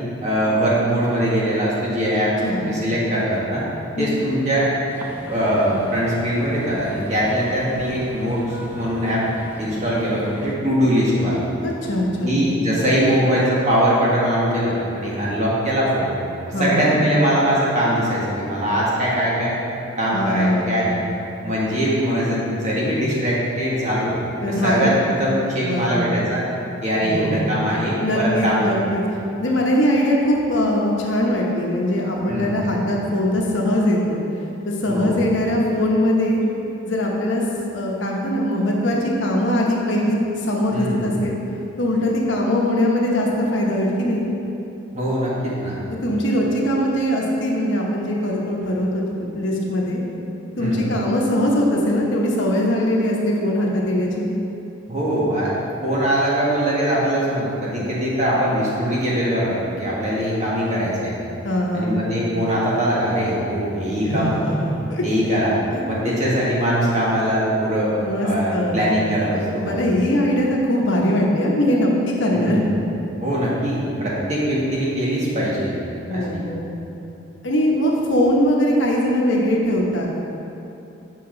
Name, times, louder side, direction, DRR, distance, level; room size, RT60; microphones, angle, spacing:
voice 1, 0.2-3.6 4.0-4.7 5.3-9.2 9.6-11.4 12.2-16.1 16.6-19.5 20.0-21.0 21.4-24.1 24.6-24.9 25.2-26.4 26.8-28.8 32.3-32.7 34.9-35.2 40.7-41.2 44.9-45.8 50.6-50.9 54.9-55.5 55.8-61.1 61.7-64.4 65.0-65.5 65.8-69.8 72.3-72.7 73.2-75.7 76.1-76.4, equal, 35° right, -6 dB, 1.5 m, -21 dB
sound 1, 4.9-10.5, equal, 10° right, 0.5 m, -37 dB
voice 2, 11.6-12.4 16.5-17.0 20.1-21.1 24.4-24.8 25.6-26.0 27.0-27.5 28.0-29.0 29.4-34.2 34.7-36.4 36.8-37.4 37.7-41.3 41.8-44.2 45.9-50.0 50.6-54.3 61.4-62.0 64.0-65.0 65.7-65.8 68.0-68.8 69.6-72.6 76.0-76.8 77.4-80.1, left 1 dB, 70° left, -2 dB, 1.1 m, -21 dB
7.6 x 5.6 x 3.9 m, 3.0 s
head